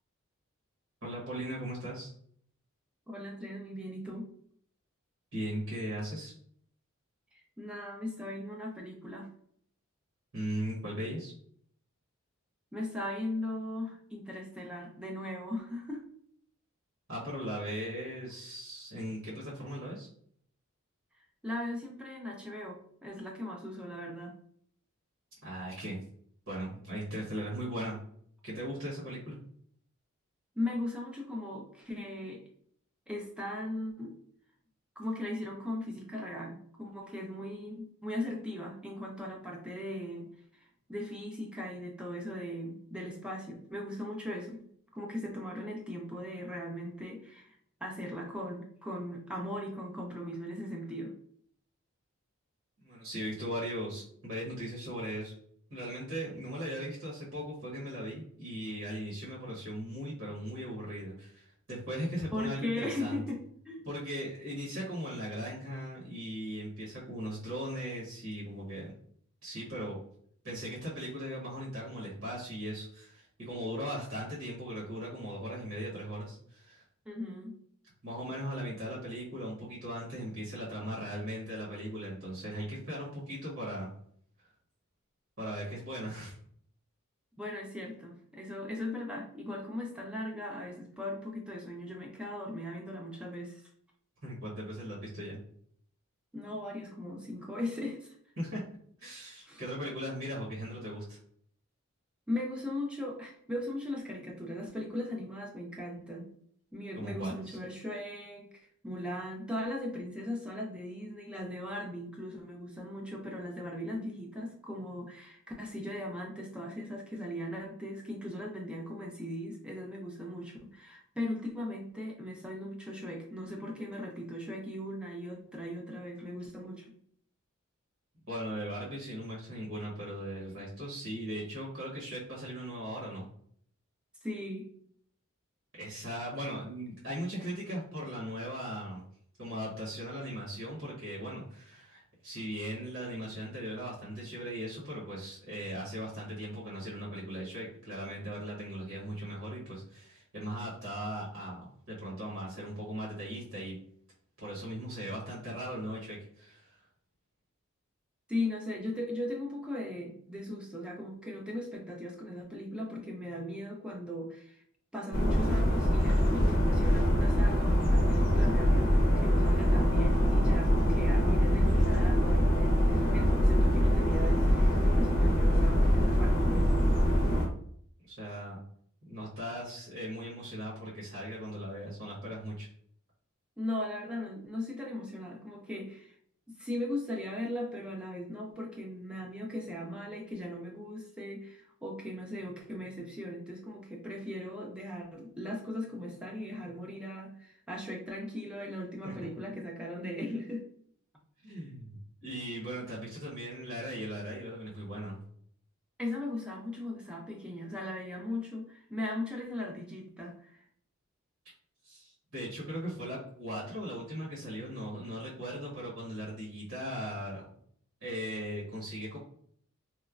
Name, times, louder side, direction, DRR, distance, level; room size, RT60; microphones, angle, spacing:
voice 1, 1.0-2.1 5.3-6.3 10.3-11.3 17.1-20.1 25.4-26.0 26.5-28.0 28.4-29.4 52.8-55.3 55.7-63.2 63.8-68.9 69.4-70.0 70.4-76.8 78.0-83.9 85.4-86.3 94.2-95.4 98.4-98.6 99.0-101.2 106.9-107.6 128.3-133.3 135.7-139.0 139.4-153.8 154.4-156.7 178.1-178.6 179.0-182.7 199.0-199.1 201.4-205.2 211.8-217.5 218.0-219.2, equal, 70° right, -6 dB, 1.1 m, -38 dB
voice 2, 3.1-4.3 7.3-9.3 12.7-16.0 21.4-24.3 30.6-32.4 33.1-34.2 35.0-44.6 44.9-51.1 62.3-63.4 63.6-63.8 77.1-77.5 87.4-93.6 96.3-98.2 99.5-99.6 102.3-106.3 106.7-126.9 134.2-134.7 158.3-164.6 164.9-176.7 183.6-186.1 186.6-200.7 206.0-210.7, left 1 dB, 5° right, -1 dB, 0.4 m, -38 dB
sound 1, 165.1-177.5, equal, 40° left, 0.6 m, -24 dB
3.0 x 2.1 x 2.4 m, 0.62 s
head